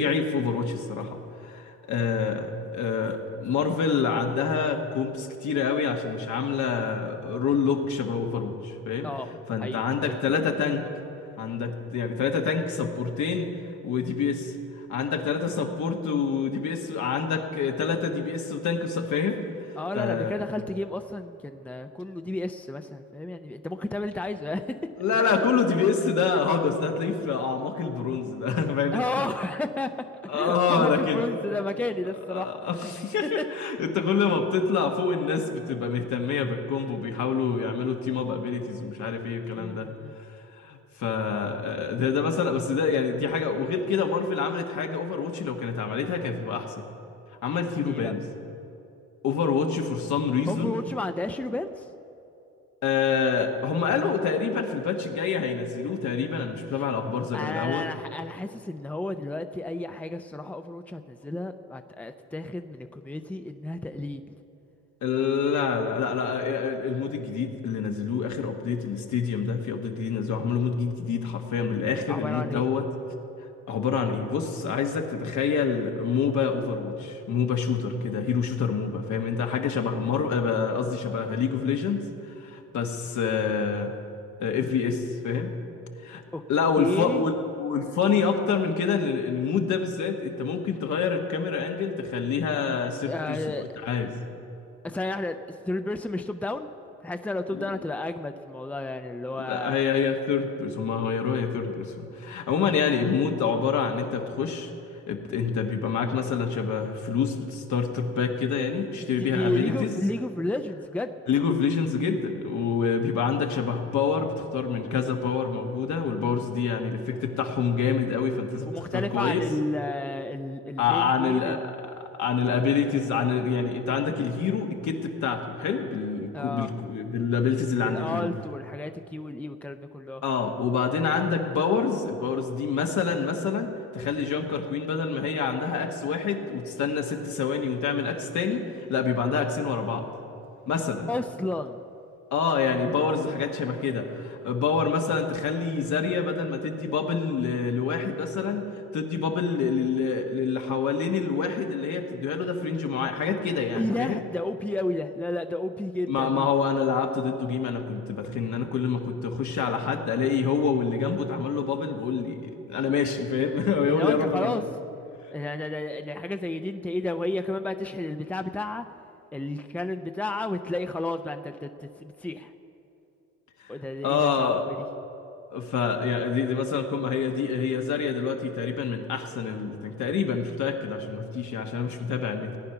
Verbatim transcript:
عيب في اوفر واتش الصراحه. آه آه مارفل عندها كومبس كتيره قوي عشان مش عامله رول لوك شبه اوفر واتش، فاهم؟ فانت حقيقي. عندك ثلاثه تانك، عندك يعني ثلاثه تانك سبورتين ودي بي اس، عندك ثلاثه سبورت ودي بي اس، عندك ثلاثه دي بي اس وتانك، فاهم؟ اه لا لا كده دخلت جيم اصلا كان كله دي بي اس مثلا، فاهم؟ يعني انت ممكن تعمل اللي انت عايزه. لا لا كله دي بي اس ده هاجس، ده هتلاقيه في اعماق البرونز ده، فاهم؟ اه اه لكن البرونز ده مكاني ده الصراحه. انت كل ما بتطلع فوق الناس بتبقى مهتميه بالكومبو، بيحاولوا يعملوا تيم اب ابيليتيز ومش عارف ايه الكلام ده. ف ده ده مثلا، بس ده يعني دي حاجه. وغير كده مارفل عملت حاجه اوفر واتش لو كانت عملتها كانت هتبقى احسن. عملت هيرو باندز اوفر واتش فور سام ريزون. اوفر واتش ما عندهاش هيرو باندز. آه هم قالوا تقريبا في الباتش الجاي هينزلوه تقريبا، انا مش متابع الاخبار زي ما الاول. انا حاسس ان هو دلوقتي اي حاجه الصراحه اوفر واتش هتنزلها هتتاخد من الكوميونتي انها تقليد. لا لا لا لا المود الجديد اللي نزلوه اخر ابديت الاستاديوم ده، في ابديت جديد نزلوه، عملوا مود جديد حرفيا من الاخر. المود دوت عباره عن ايه؟ بص عايزك تتخيل موبا اوفر واتش، موبا شوتر كده، هيرو شوتر موبا، فاهم انت؟ حاجه شبه مارو، قصدي شبه ليج اوف ليجندز بس اف في اس، فاهم؟ لا والفاني اكتر من كده المود ده بالذات انت ممكن تغير الكاميرا انجل تخليها ثيرد بيرسون عايز. ثانية ثيرد بيرسون مش توب داون؟ حاسس لو توب داون هتبقى اجمد في الموضوع، يعني اللي هو هي هي ثيرد بيرسون، ما غيروها هي ثيرد بيرسون. عموما يعني المود عباره عن انت بتخش، انت بيبقى معاك مثلا شبه فلوس ستارتر باك كده، يعني تشتري بيها ابيليتيز. ليج اوف ليجندز بجد، ليج اوف ليجندز جدا. وبيبقى عندك شبه باور بتختار من كذا باور موجوده، والباورز دي يعني الافكت بتاعهم جامد قوي، فانت مختلف عن ال عن ال عن الابيليتيز، عن يعني انت عندك الهيرو الكيت بتاعته حلو بالابيليتيز اللي عندك، الالت والحاجات الكيو والاي والكلام ده كله. اه وبعدين عندك باورز، الباورز دي مثلا مثلا تخلي جانكر كوين بدل ما هي عندها اكس واحد وتستنى ست ثواني وتعمل اكس تاني، لا بيبقى عندها اكسين ورا بعض مثلا اصلا. اه يعني باورز حاجات شبه كده. باور مثلا تخلي زاريا بدل ما تدي بابل لواحد مثلا تدي بابل اللي حوالين الواحد اللي هي بتديها له، ده فرنج معين، حاجات كده يعني. لا ده او بي قوي ده، لا لا ده او بي جدا. ما, ما هو انا لعبت ضده جيم، انا كنت بتخيل ان انا كل ما كنت اخش على حد الاقي هو واللي جنبه اتعمل له بابل، بقول لي انا ماشي، فاهم؟ يقول لي خلاص ده حاجه زي دي انت ايه ده، وهي كمان بقى تشحن البتاع بتاعها الكانون بتاعها وتلاقي خلاص بقى انت بتسيح. اه ف يعني دي, دي مثلا كم هي دي هي زاريا دلوقتي تقريبا من احسن تقريبا، مش متاكد عشان ما افتيش عشان انا مش متابع الميتا،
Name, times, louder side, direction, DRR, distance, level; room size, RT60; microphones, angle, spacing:
voice 1, 0.0-9.1 9.5-10.9 11.4-13.5 13.8-19.4 19.9-20.3 25.0-29.2 30.3-31.3 32.3-39.9 40.6-46.9 47.4-48.2 49.2-50.7 52.8-57.9 65.0-72.8 73.7-82.0 82.4-83.9 84.4-85.5 86.0-86.2 86.5-87.3 87.6-94.1 97.5-97.7 99.3-104.7 105.1-109.9 111.3-119.4 120.8-121.6 122.0-128.3 130.2-140.1 140.7-141.1 142.3-148.7 148.9-154.2 156.1-164.6 174.0-174.7 175.5-182.6, left 6 dB, 70° left, 3 dB, 1.5 m, -27 dB
voice 2, 9.6-10.2 19.8-24.6 25.3-25.5 28.9-29.9 30.3-32.9 33.2-33.3 34.0-34.4 39.6-40.1 47.9-48.1 50.5-51.8 56.7-56.8 57.3-64.2 72.1-72.6 86.3-86.4 86.8-87.3 93.0-93.6 94.8-96.7 97.0-99.8 102.6-102.7 109.0-111.2 118.7-121.6 126.3-126.7 127.9-130.2 141.1-141.8 153.7-156.5 163.9-164.6 165.3-168.9 169.3-172.5 173.7-174.9, left 2 dB, 5° left, 7 dB, 0.6 m, -32 dB
18.0 x 9.7 x 5.8 m, 2.7 s
cardioid pair, 90°, 30 cm